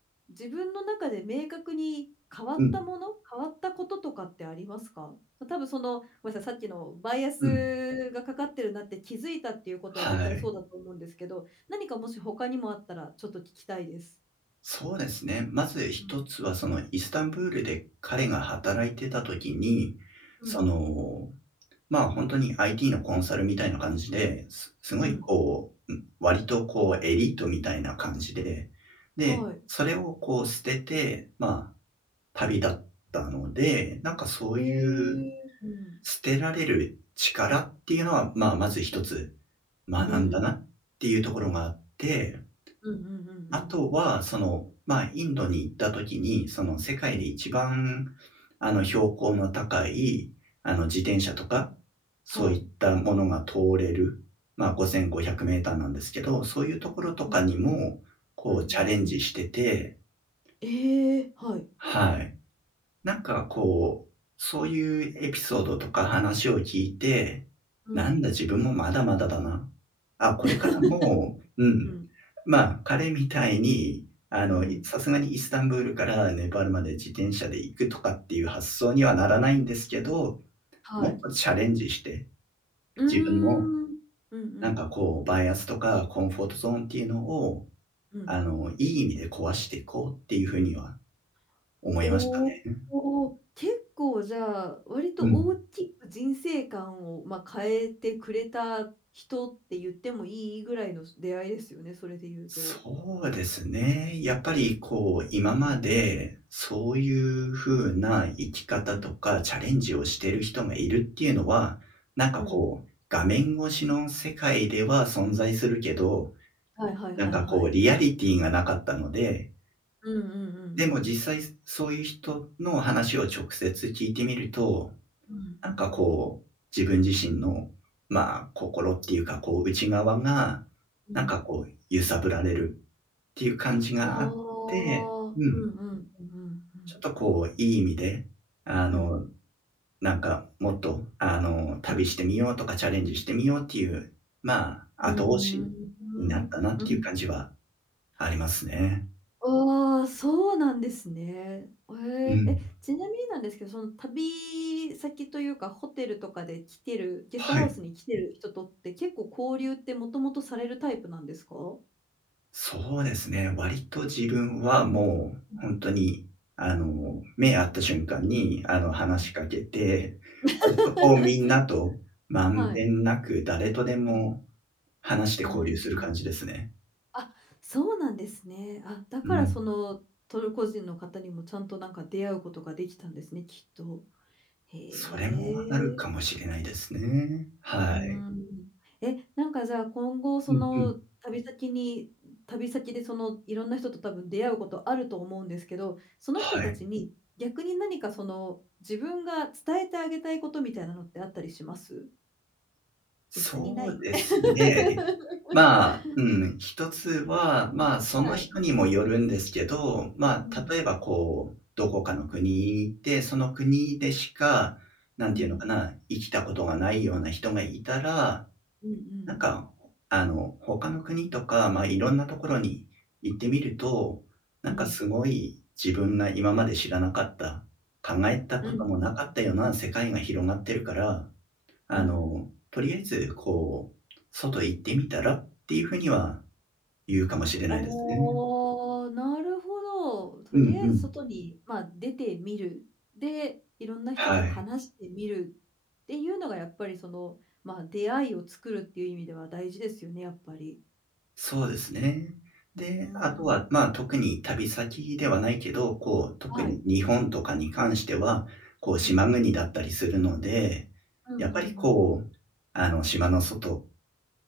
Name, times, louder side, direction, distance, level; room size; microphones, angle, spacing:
voice 1, 0.4-2.0 2.3-5.2 5.5-11.4 11.7-13.3 13.7-14.0 16.0-16.2 20.4-20.6 25.0-25.2 29.2-29.6 34.6-36.0 40.1-40.4 42.8-43.8 47.1-47.3 52.3-52.6 57.2-57.4 58.5-59.1 60.6-61.6 67.9-68.2 70.4-70.9 71.8-72.0 74.6-74.8 80.8-81.2 83.0-83.9 84.3-84.8 88.1-88.4 92.0-92.5 92.9-93.3 93.6-98.9 99.1-102.8 105.5-105.7 109.0-109.1 112.4-112.6 116.8-117.7 120.0-121.1 125.3-125.6 131.1-131.4 134.0-136.9 138.9-139.2 145.0-146.5 146.8-147.0 149.4-152.4 152.9-156.6 156.9-161.8 169.1-169.3 170.4-171.5 172.5-172.8 174.1-174.2 175.4-176.1 177.1-180.0 180.3-184.0 184.7-186.0 187.8-188.6 189.0-190.9 191.2-195.9 196.2-197.1 197.4-198.5 198.8-202.1 203.5-205.6 205.8-206.1 208.2-208.5 210.4-210.7 215.3-215.6 218.8-219.3 224.7-225.0 228.6-229.1 231.9-232.2 237.7-242.8 243.2-243.5 243.8-245.5 246.1-247.3 247.6-250.7 253.0-253.5 256.5-256.8 259.1-259.3 261.3-261.9, equal, ahead, 0.5 m, -32 dB
voice 2, 9.9-10.4 14.6-19.9 20.1-21.3 21.9-28.6 29.2-29.4 29.7-31.7 32.3-32.8 33.1-35.2 36.0-39.3 39.9-40.6 41.0-41.7 42.0-42.4 43.5-48.1 48.6-50.2 50.6-51.7 52.3-54.1 54.6-57.9 58.4-59.9 61.8-62.3 63.0-64.0 64.4-67.4 67.9-69.6 70.2-71.3 71.6-71.9 72.5-74.0 74.3-80.3 81.0-82.2 83.1-83.6 84.6-87.6 88.3-90.9 91.8-92.2 92.7-92.8 95.2-95.4 102.5-111.8 112.2-112.8 113.1-116.3 117.2-119.4 120.8-124.9 125.6-126.3 126.7-127.7 128.1-130.6 131.1-131.6 131.9-132.7 133.4-134.3 134.7-135.0 135.3-135.6 137.0-138.2 138.7-139.3 140.0-144.1 144.4-145.6 146.2-147.4 148.2-149.0 152.3-152.6 157.4-157.7 162.5-166.2 166.6-170.7 171.0-171.9 172.3-174.4 175.0-176.6 179.2-179.5 184.9-188.2 190.5-190.9 196.4-196.7 203.3-204.2 204.5-204.8 205.5-211.5 211.8-214.7 215.2-218.4 219.3-219.6 220.1-222.8 223.2-224.2 224.6-225.5 225.8-227.6 228.0-231.2 231.9-232.4 232.7-233.9 234.3-236.4 237.1-238.4 240.5-241.0 244.2-244.6 251.4-252.4 252.7-260.8 261.4-262.2 262.7-263.8, right 2 dB, 65° right, 1.9 m, -27 dB
3.6 x 3.1 x 2.6 m
head